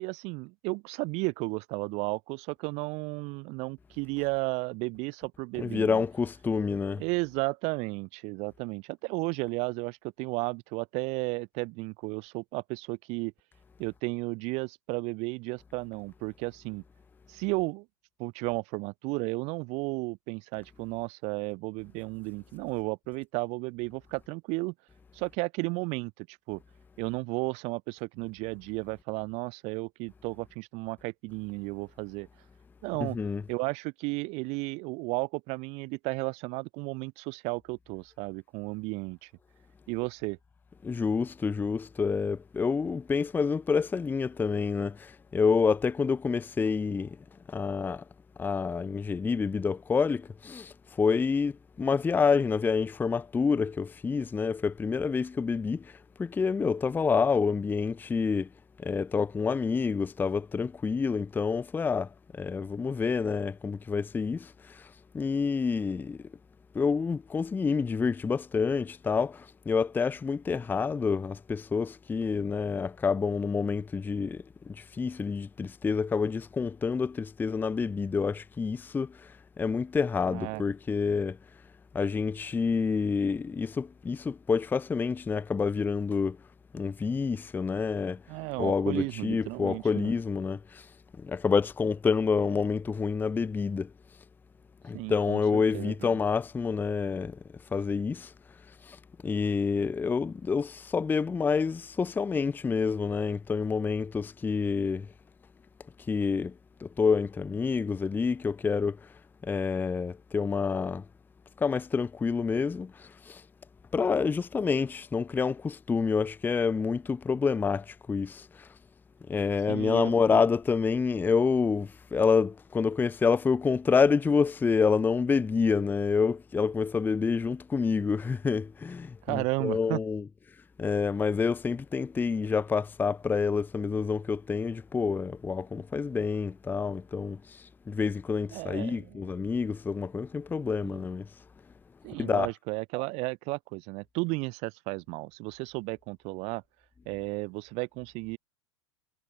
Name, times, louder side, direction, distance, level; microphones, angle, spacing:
voice 1, 0.0-6.0 7.0-13.3 13.8-16.8 17.3-17.8 18.2-24.7 25.1-26.6 27.0-32.3 32.8-33.2 33.5-39.3 39.9-40.4 80.3-80.6 88.3-90.1 94.9-96.2 119.7-120.4 129.3-130.0 138.5-139.3 140.8-141.0 142.0-146.6 147.1-148.4, right 28 dB, 50° right, 1.1 m, -33 dB
voice 2, 5.6-7.0 33.0-33.4 40.8-47.2 47.5-48.0 48.4-55.9 56.2-58.5 58.8-64.9 65.1-66.2 66.7-79.3 79.6-81.4 81.9-86.4 86.7-88.2 88.6-90.9 91.2-93.9 94.8-97.4 97.7-98.3 98.8-99.0 99.2-105.1 106.1-106.5 106.8-109.0 109.4-111.0 111.6-113.4 113.9-118.7 119.3-130.2 130.8-141.3 142.2-142.5, left 5 dB, 15° left, 0.6 m, -28 dB
hypercardioid pair, 95°, 14 cm